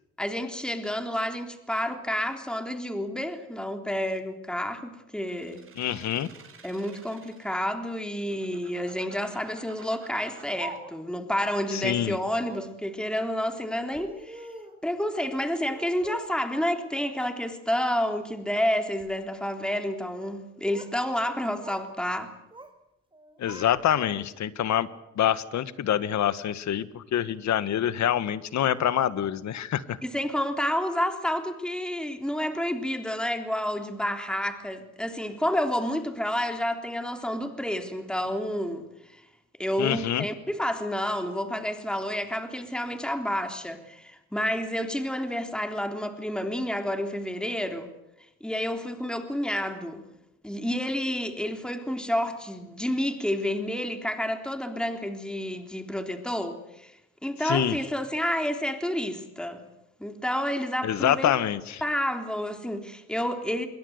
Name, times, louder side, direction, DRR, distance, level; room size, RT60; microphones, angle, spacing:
voice 1, 0.2-5.7 6.6-14.5 14.8-22.3 30.0-39.2 39.6-47.9 48.4-50.1 50.4-57.0 57.2-59.6 60.0-61.3 61.8-63.7, equal, 5° left, 5 dB, 3.5 m, -30 dB
sound 1, 5.2-7.7 8.2-10.7, right 5 dB, 45° right, 7.6 m, -50 dB
voice 2, 5.7-6.3 11.7-12.2 23.4-24.9 25.2-30.0 39.8-40.2 57.4-57.8 60.8-61.8, left 10 dB, 70° left, 14 dB, 1.5 m, -26 dB
Speech, 10.1-11.2 12.4-12.8 13.8-14.8 15.5-16.3 16.6-17.4 17.8-18.2 18.8-19.1 20.3-21.0 21.3-21.9 22.2-22.8 23.1-24.3, right 2 dB, 15° right, 4.4 m, -45 dB
26.5 x 22.5 x 8.1 m, 0.89 s
cardioid pair, 90°, 30 cm